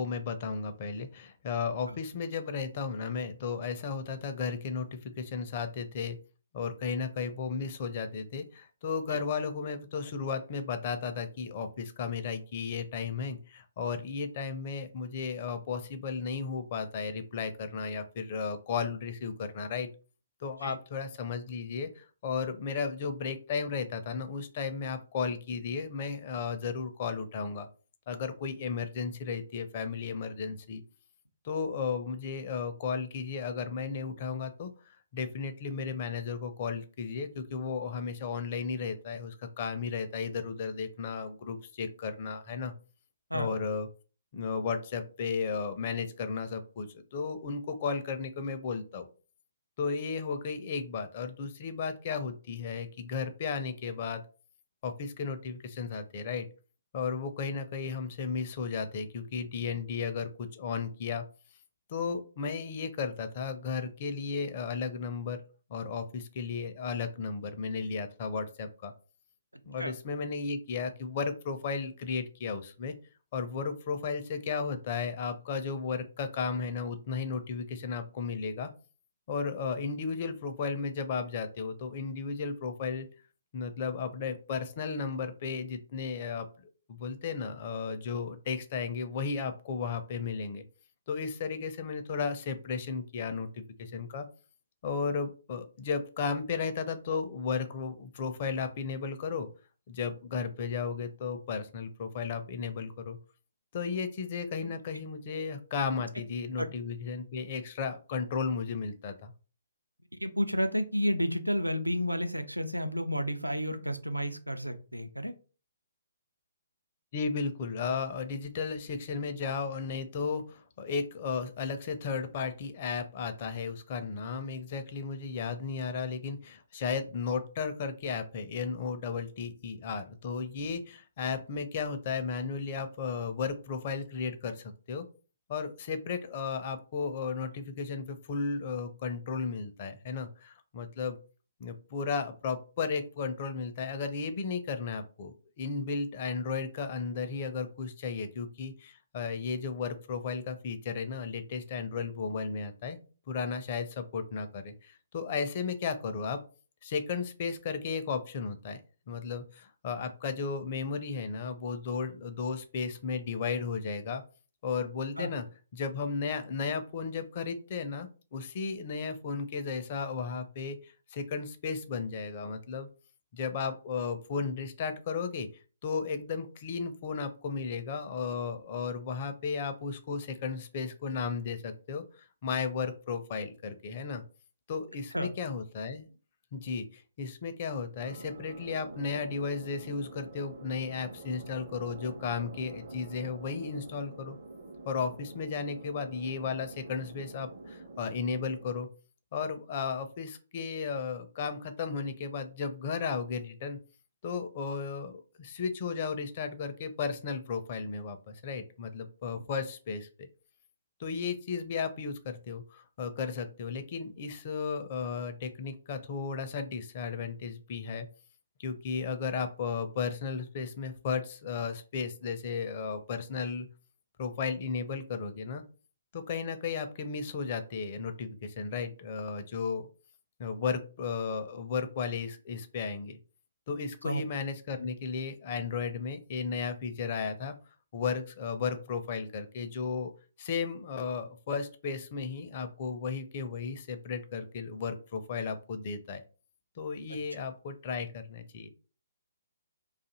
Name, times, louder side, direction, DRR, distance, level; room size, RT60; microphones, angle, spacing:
voice 1, 0.0-6.2 6.5-19.9 20.4-27.7 28.1-30.8 31.4-42.7 43.3-43.9 44.3-49.1 49.8-54.2 54.8-56.5 56.9-61.2 61.9-65.4 65.7-68.9 69.7-72.9 73.3-78.7 79.3-83.1 83.5-86.5 86.9-90.6 91.1-94.3 94.8-99.5 99.9-103.2 103.7-109.3 117.1-135.0 135.5-141.2 141.6-153.0 153.3-156.4 156.8-158.8 159.1-164.2 164.6-165.5 165.7-172.9 173.3-175.5 175.8-184.2 184.7-186.1 186.5-194.4 194.9-198.9 199.3-203.8 204.2-210.3 211.0-218.1 218.6-223.7 224.2-225.6 226.1-229.9 230.4-233.2 233.7-237.6 237.9-240.1 240.4-246.2 246.8-248.7, left 5 dB, 35° left, 8 dB, 0.5 m, -34 dB
voice 2, 110.2-115.3 165.2-165.3 185.1-185.3 234.0-234.2 247.1-247.2, equal, 90° right, 7 dB, 0.5 m, -31 dB
sound 1, 187.9-198.7, right 2 dB, 50° right, 0.6 m, -46 dB
2.6 x 2.4 x 4.0 m, 0.36 s
figure-of-eight pair, 130°, 0 cm